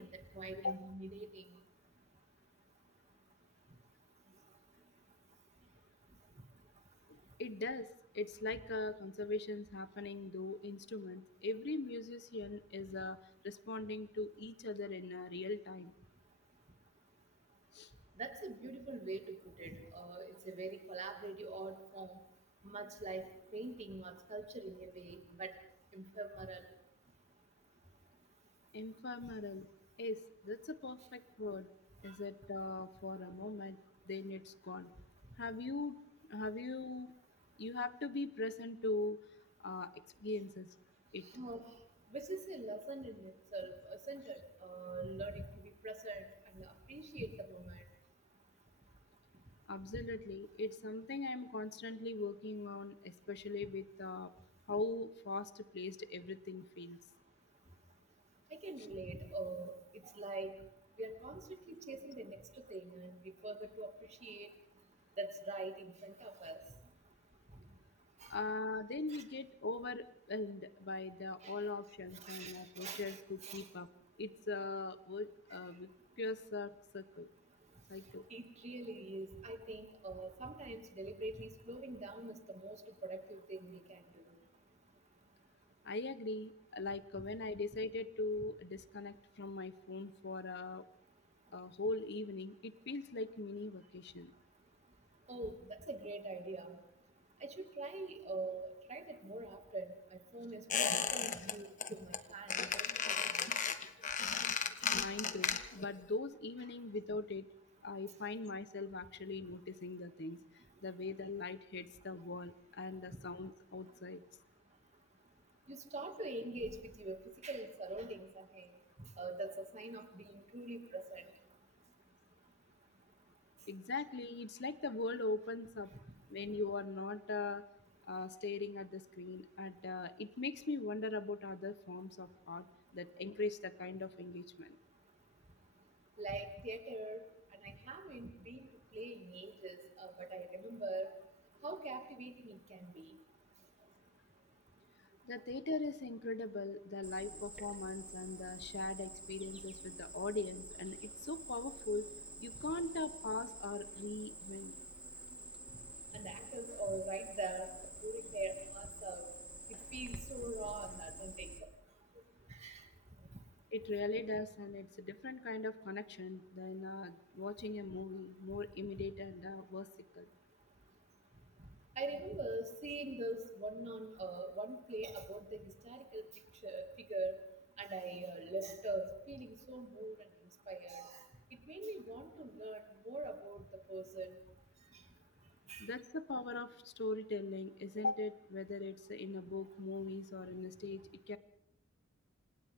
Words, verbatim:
that while intimidating. It does. It's like a conservation's happening though instruments. Every musician is uh, responding to each other in uh, real time. That's a beautiful way to put it. Uh, it's a very collaborative art form, much like painting or sculpture in a way, but ephemeral. Ephemeral. Yes, that's a perfect word. Is it uh, for a moment, then it's gone. Have you, have you, you have to be present to uh, experiences it. Uh, which is a lesson in itself, essential, uh, learning to be present and appreciate the moment. Absolutely. It's something I'm constantly working on, especially with uh, how fast paced everything feels. I can relate. Uh, it's like we are constantly chasing the next thing and we forget to appreciate that's right in front of us. Uh, then we get overwhelmed by the all options and uh, pressures to keep up. It's a, vi- a vicious uh, circle. Cycle. It really is. I think uh, sometimes deliberately slowing down is the most productive thing we can do. I agree. Like when I decided to disconnect from my phone for a, a whole evening, it feels like mini vacation. Oh, that's a great idea. I should try uh, try that more often. My phone is practically glued to my hand twenty-four seven. Mine too. But those evenings without it, I find myself actually noticing the things, the way the light hits the wall and the sounds outside. You start to engage with your physical surroundings again. Uh, that's a sign of being truly present. Exactly. It's like the world opens up when you are not uh, uh, staring at the screen. And uh, it makes me wonder about other forms of art that encourage the kind of engagement. Like theater, and I haven't been to play in ages, uh, but I remember how captivating it can be. The theater is incredible, the live performance and the shared experiences with the audience, and it's so powerful you can't uh, pause or rewind. And the actors are right there, pouring their hearts out. It feels so raw and authentic. It really does, and it's a different kind of connection than uh, watching a movie, more immediate and uh, vertical. I remember seeing this one on uh, one play about the historical picture, figure, and I uh, left uh, feeling so moved and inspired. It made me want to learn more about the person. That's the power of storytelling, isn't it? Whether it's in a book, movies, or in a stage, it can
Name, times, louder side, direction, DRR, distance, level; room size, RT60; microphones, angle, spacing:
voice 1, 0.0-1.4 18.2-22.2 22.6-23.3 23.5-25.5 25.9-26.7 32.0-32.2 41.2-41.7 42.1-46.3 46.5-47.8 49.9-50.0 58.5-60.6 61.0-63.9 64.2-64.5 65.2-66.6 68.2-68.3 69.1-69.2 71.4-71.6 72.1-73.7 78.3-84.0 95.3-96.8 97.4-103.5 115.7-118.7 119.2-121.2 136.2-137.2 137.6-138.7 138.9-141.1 141.6-143.1 156.1-157.7 158.0-159.3 159.7-161.5 162.5-162.8 169.0-169.1 172.0-176.3 176.6-177.4 177.8-180.2 180.7-181.2 181.7-182.8 183.0-184.3 185.7-185.9, right 2 dB, 35° right, 5 dB, 2.6 m, -44 dB
voice 2, 7.1-7.9 8.1-13.2 13.4-15.9 17.7-17.9 28.7-29.7 30.0-31.7 32.0-33.8 34.1-34.9 35.4-36.0 36.3-37.1 37.6-39.2 39.6-39.9 40.2-40.7 41.1-41.2 49.7-54.3 54.7-57.0 68.3-73.9 74.2-75.9 76.2-77.3 77.9-78.3 85.8-90.8 91.5-94.3 104.9-107.4 107.8-110.4 110.8-114.2 123.7-125.9 126.3-127.6 128.1-132.7 132.9-134.8 145.2-152.1 152.4-154.8 163.7-169.9 170.1-170.3 185.8-191.4, left 3 dB, 60° left, 13 dB, 1.1 m, -41 dB
Squeak, 100.7-101.5 101.8-102.2 102.5-105.9 106.2-106.3, left 6 dB, 40° left, 1.5 m, -35 dB
Cricket, 147.0-161.6, right 1 dB, 5° right, 2.2 m, -49 dB
28.0 x 26.5 x 3.8 m, 0.75 s
head